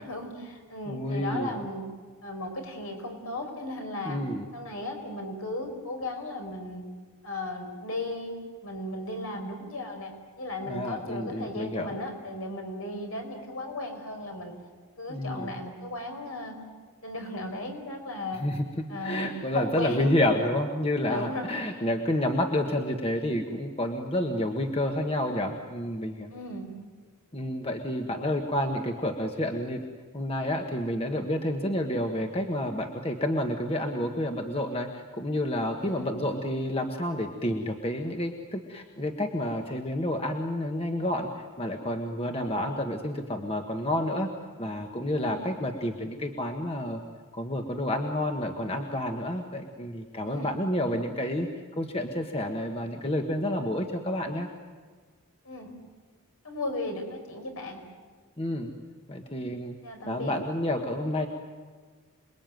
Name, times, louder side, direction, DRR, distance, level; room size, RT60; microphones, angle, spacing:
voice 1, 0.0-1.8 2.2-4.2 4.5-6.8 7.2-8.3 8.6-10.1 10.4-14.5 15.0-16.5 17.0-18.4 18.9-20.2 21.0-21.6 26.3-26.7 28.1-28.4 35.8-36.1 42.4-42.7 45.1-45.4 50.2-50.5 55.4-55.7 56.4-57.8 59.8-60.3, left 1 dB, 75° left, 4 dB, 5.2 m, -36 dB
voice 2, 0.9-1.6 4.0-4.5 10.7-11.9 15.1-15.5 18.4-18.6 19.0-26.3 27.3-29.8 30.1-44.3 44.6-47.0 47.3-54.5 58.4-58.7 59.1-59.7 60.1-61.3, left 1 dB, 25° left, 3 dB, 1.4 m, -29 dB
28.0 x 21.5 x 9.3 m, 1.5 s
head